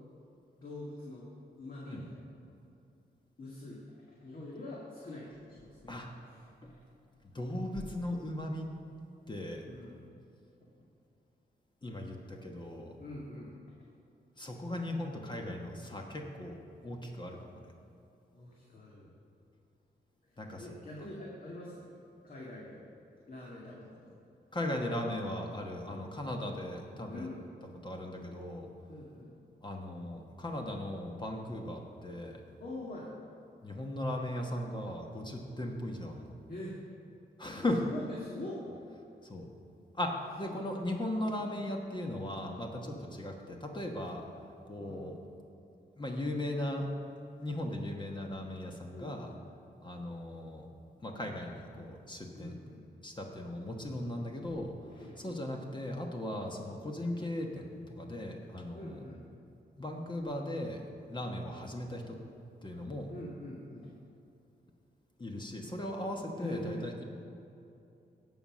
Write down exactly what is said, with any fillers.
動物のうまみ薄い、日本よりは少ない気がしますね。あ、動物のうまみって今言ったけど、うんうん、そこが日本と海外の差結構大きくあるのね。大きくある。なんかそ逆にあります？海外でラーメン食べたこと。海外でラーメンはある。あのカナダで食べたことあるんだけど、うん、あのカナダのバンクーバーって、おー、日本のラーメン屋さんがごじゅってんぽ以上ある。えそうそう。あ、でこの日本のラーメン屋っていうのはまたちょっと違くて、例えばこう、まあ、有名な日本で有名なラーメン屋さんがあの、まあ、海外にこう出店したっていうのももちろんなんだけど、そうじゃなくて、あとはその個人経営店とかであのバンクーバーでラーメンを始めた人っていうのもいるし、それを合わせて大体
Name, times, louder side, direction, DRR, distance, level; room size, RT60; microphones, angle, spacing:
voice 1, 0.6-1.3 1.6-2.4 3.4-3.8 4.2-6.0 6.3-6.4 7.5-7.7 9.7-9.9 13.0-13.5 18.3-19.1 20.6-22.8 23.3-24.1 25.9-26.1 27.1-27.4 28.9-29.4 32.6-33.1 36.5-36.7 37.8-38.6 40.6-40.7 41.2-41.4 42.8-43.0 44.8-45.0 48.9-49.4 52.3-52.8 55.0-55.4 58.7-59.2 62.7-62.8 63.1-63.9 66.4-66.8, left 1 dB, 50° left, -5 dB, 2.1 m, -45 dB
voice 2, 7.3-8.7 9.3-9.6 11.8-13.0 14.4-17.6 20.4-20.7 24.5-27.3 27.8-28.7 29.6-32.4 33.6-36.3 37.4-37.8 39.2-39.5 39.9-44.3 44.6-45.2 46.0-46.9 47.4-49.3 49.8-50.7 51.0-52.6 53.0-59.0 59.7-62.2 62.6-63.1 65.2-67.0, left 1 dB, 25° left, 1 dB, 1.2 m, -38 dB
16.5 x 5.7 x 6.2 m, 2.6 s
cardioid pair, 95°, 18 cm